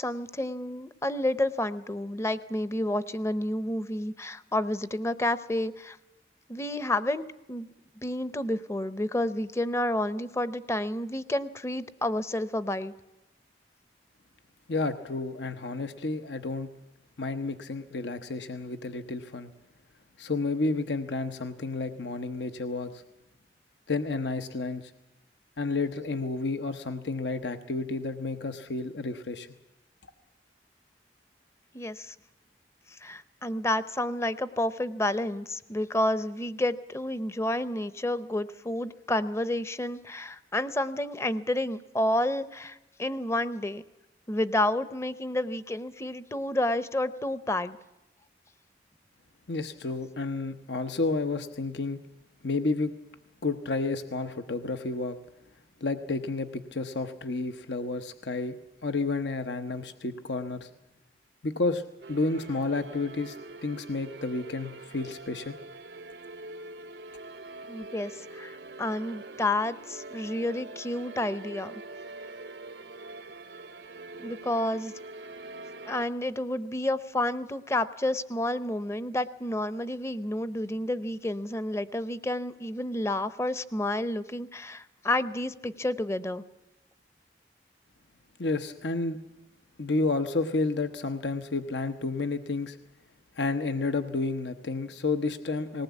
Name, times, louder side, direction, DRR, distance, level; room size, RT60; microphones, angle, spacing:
voice 1, 0.0-6.0 6.5-7.2 7.5-7.7 8.0-12.9 31.7-32.1 33.0-43.8 44.3-47.8 67.7-71.7 74.2-74.9 75.9-86.4, left 1 dB, 15° left, 14 dB, 0.7 m, -30 dB
voice 2, 14.7-16.7 17.2-19.5 20.2-23.0 23.9-24.9 25.6-29.5 49.5-52.0 52.4-52.9 53.4-55.2 55.8-58.6 58.8-60.7 61.4-61.8 62.1-63.3 63.6-65.6 88.4-89.2 89.8-92.8 93.4-95.8, left 3 dB, 80° left, 8 dB, 0.9 m, -31 dB
sound 1, 62.0-76.0, right 2 dB, 70° right, 0.8 m, -44 dB
20.0 x 18.5 x 8.3 m, 0.93 s
head